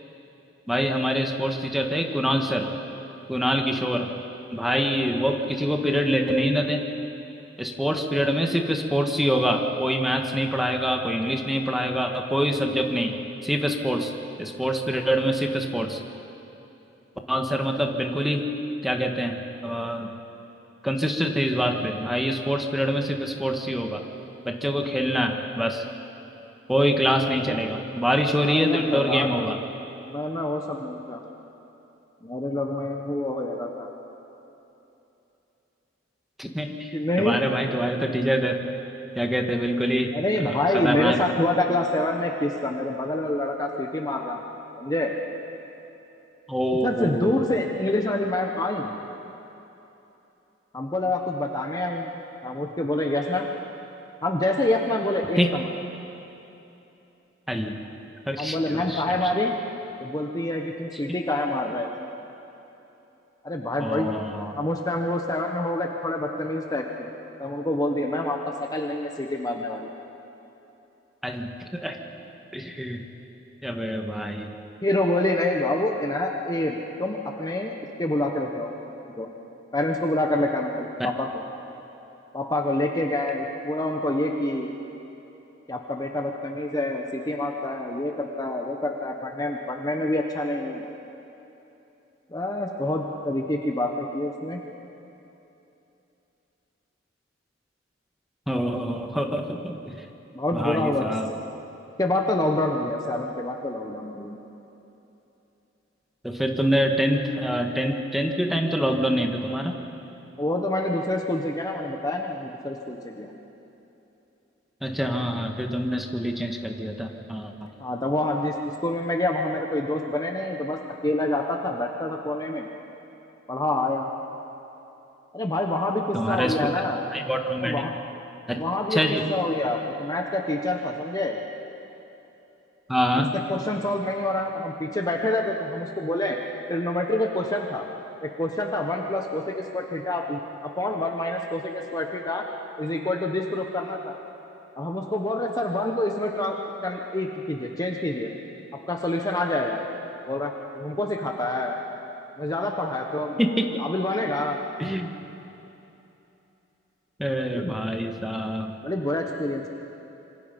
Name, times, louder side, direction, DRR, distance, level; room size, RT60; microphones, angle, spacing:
voice 1, 0.7-2.7 3.3-4.2 4.5-6.9 7.6-14.1 14.4-16.0 17.3-18.5 18.8-20.1 20.8-24.0 24.4-25.8 26.7-29.6 36.4-38.6 39.2-40.2 40.4-41.2 46.5-47.4 55.4-55.5 57.5-57.8 58.3-59.1 63.8-64.6 71.2-72.0 72.5-73.0 73.6-74.5 81.0-81.1 98.5-100.1 100.5-101.3 106.2-109.8 114.8-117.7 126.1-126.7 127.1-127.8 128.5-128.6 128.9-129.2 132.9-133.3 153.4-153.7 154.8-155.1 157.2-158.7, equal, ahead, 2 dB, 1.6 m, -25 dB
voice 2, 27.2-27.6 28.4-29.3 30.1-31.2 32.2-33.9 36.9-37.4 40.1-44.4 44.8-45.1 46.8-48.9 50.7-52.1 52.4-53.5 54.2-55.7 58.4-59.5 60.0-62.1 63.4-64.2 64.5-67.1 67.4-69.9 74.8-77.7 78.0-78.7 79.2-79.3 79.7-81.3 82.3-84.7 85.7-90.8 92.3-94.6 100.3-101.1 102.0-104.4 110.4-113.3 117.8-122.7 123.5-124.1 125.3-127.0 127.6-127.9 128.6-129.0 129.3-131.4 133.2-136.4 136.7-137.9 138.2-142.4 142.8-144.1 144.8-146.5 146.8-148.3 148.7-149.8 150.3-151.8 152.4-153.4 153.8-154.6 157.5-157.8 158.8-159.7, left 1 dB, 20° left, 2 dB, 1.3 m, -27 dB
26.5 x 25.5 x 5.4 m, 2.9 s
head